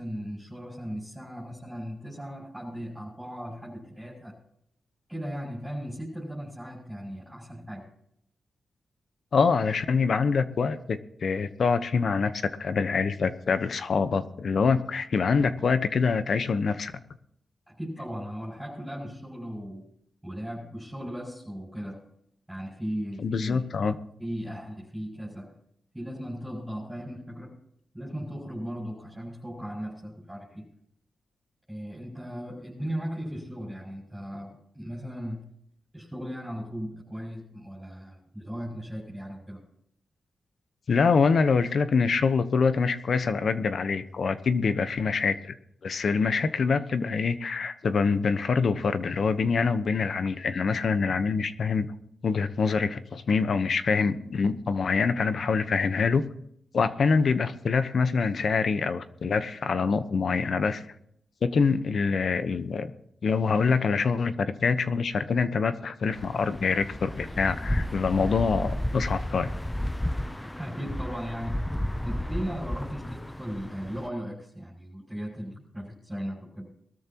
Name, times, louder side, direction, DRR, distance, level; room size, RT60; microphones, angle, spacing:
voice 1, 0.0-4.3 5.1-7.8 17.7-19.8 20.2-22.0 22.5-23.6 24.2-25.5 25.9-27.6 27.9-30.6 31.7-35.4 35.9-39.6 70.6-71.7 72.0-76.6, equal, 10° right, -5 dB, 6.0 m, -37 dB
voice 2, 9.3-12.3 12.6-16.9 23.2-23.9 40.9-45.5 45.8-51.9 52.2-56.2 56.7-60.8 61.4-62.9 63.2-69.5, left 5 dB, 65° left, 11 dB, 1.0 m, -25 dB
sound 1, 66.1-74.1, left 1 dB, 10° left, 0.6 m, -32 dB
21.5 x 13.5 x 3.0 m, 0.72 s
cardioid pair, 70°, 0 cm